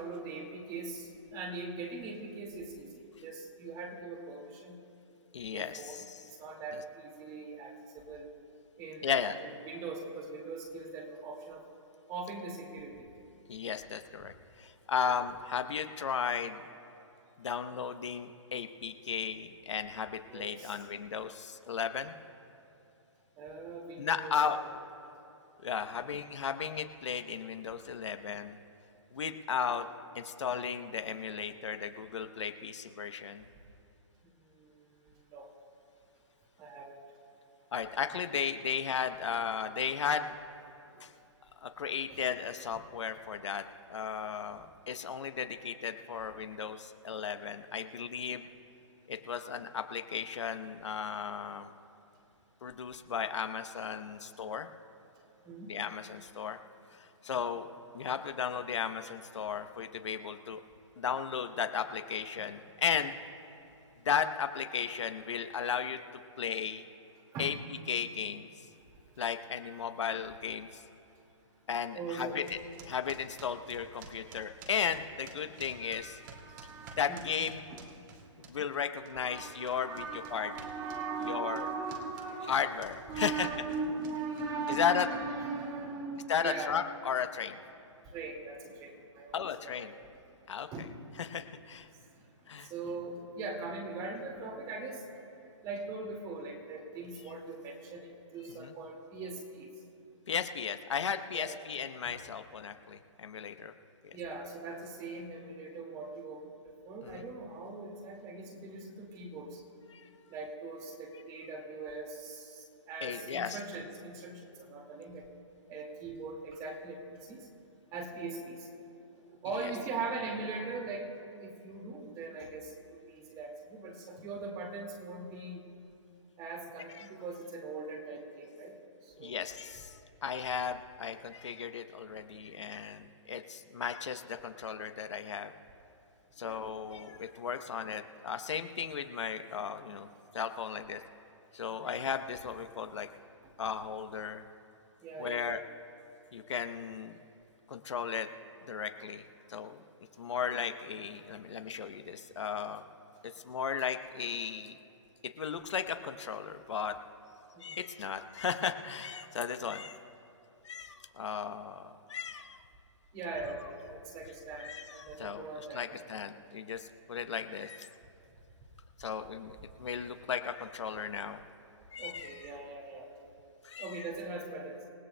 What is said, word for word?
download the A P Ks, and if getting A P Ks is easy. Just you have to give a permission in the phone. It's Yes. not Yes. that easily accessible in Yeah, yeah. in Windows, because Windows gives that option of offing the security. Yes, that's correct. Um, have you tried downloading A P K and have it played on Yes. Windows eleven? Uh, Na, Windows. uh, Uh, yeah, having having it played in Windows eleven without installing the emulator, the Google Play P C version. no, I haven't. All right, actually, they they had uh, they had uh, created a software for that. Uh, it's only dedicated for Windows eleven. I believe it was an application uh, produced by Amazon Store, the Amazon Store. So you have to download the Amazon Store for you to be able to download that application, and that application will allow you to play A P K games like any mobile games and have it Oh, have it installed to your computer. And the good thing is that game will recognize your video card, your hardware. Is that a is that a yeah, truck or a train? train. That's a train. Oh, a train. Ah, okay. So yeah, coming regarding the topic, I guess like told before, like the things what you mentioned those are Mhm. called P S Ps. P S P, yes. I had P S P in my cell phone actually. Emulator of P S P. Yeah, so that's the same emulator what you opened before. I don't know how exactly. I guess you can use it to keyboards, like those like A W S Eight, as yes. instructions. Instructions. I'm not telling like a keyboard exactly like P Cs as P S Ps. Or if Yes. you have an emulator, like if you do, then I guess it will be easy to access. But a few of the buttons won't be as connected because it's an older type game, right? So Yes. I have I configured it already and it matches the controller that I have. So it works on it. Uh, same thing with my uh, you know cell phone like this. So I have this what we call like a holder yeah, yeah, where you can control it directly. So it's more like a let me let me show you this. Uh, it's more like a it will looks like a controller, but it's not. So this one. Uh, yeah, yeah, yeah. It's like a stand, and then you so go on it's like a that. stand. You just put it like this. So it it may look like a controller now. Okay, yeah, yeah, yeah. Okay, doesn't have buttons.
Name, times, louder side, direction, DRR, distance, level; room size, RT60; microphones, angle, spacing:
voice 1, 0.0-4.8 5.4-6.0 6.4-8.3 8.8-11.6 12.1-13.1 15.1-15.2 20.3-20.8 23.4-24.8 34.2-35.5 36.6-37.0 40.9-41.0 42.1-42.2 44.5-44.7 55.4-55.7 62.4-62.5 67.3-67.5 69.6-69.8 71.9-72.4 75.7-77.3 77.7-77.8 79.1-82.6 83.1-86.8 88.0-90.1 90.7-90.9 92.6-95.0 95.6-99.7 101.3-101.6 104.1-109.6 110.3-115.3 115.7-117.5 117.9-118.7 119.1-121.1 121.4-125.7 126.4-128.8 129.0-129.4 136.4-136.7 141.7-141.9 143.4-143.5 145.0-145.5 157.5-157.8 163.1-165.8 172.0-173.1 173.8-174.8, right 3 dB, 20° right, 2 dB, 2.0 m, -41 dB
voice 2, 5.3-6.2 6.7-6.8 9.0-9.4 13.5-16.6 17.4-22.2 24.0-24.6 25.6-28.6 29.1-29.8 30.1-33.4 37.7-40.3 41.0-41.1 41.6-43.6 43.9-48.4 49.1-51.7 52.6-54.7 55.7-56.6 56.9-57.7 57.9-60.6 61.0-63.2 64.0-66.0 66.4-66.8 67.4-67.5 67.9-68.5 69.2-70.8 71.7-72.6 72.9-76.2 77.0-77.6 78.5-80.5 81.2-81.7 82.5-83.5 84.7-85.1 86.3-87.6 89.3-89.9 90.5-90.7 91.2-91.9 92.5-92.7 98.6-98.7 100.3-103.7 104.0-104.1 107.1-107.2 109.9-110.0 113.0-113.6 119.6-119.7 126.9-127.1 129.2-135.5 136.4-140.1 140.3-141.0 141.5-143.1 143.6-144.4 145.2-145.6 146.3-147.2 147.7-148.3 148.6-149.8 150.2-152.8 153.4-154.8 155.4-156.9 157.6-160.0 160.6-161.8 162.1-162.6 164.6-165.5 165.7-167.9 169.0-171.4 171.9-172.4 173.6-174.0, left 7 dB, 65° left, 8 dB, 0.9 m, -35 dB
sound 1, 72.4-78.8 79.1-85.4, right 4 dB, 40° right, 2.3 m, -52 dB
27.0 x 16.5 x 2.2 m, 2.8 s
hypercardioid pair, 140°, 16 cm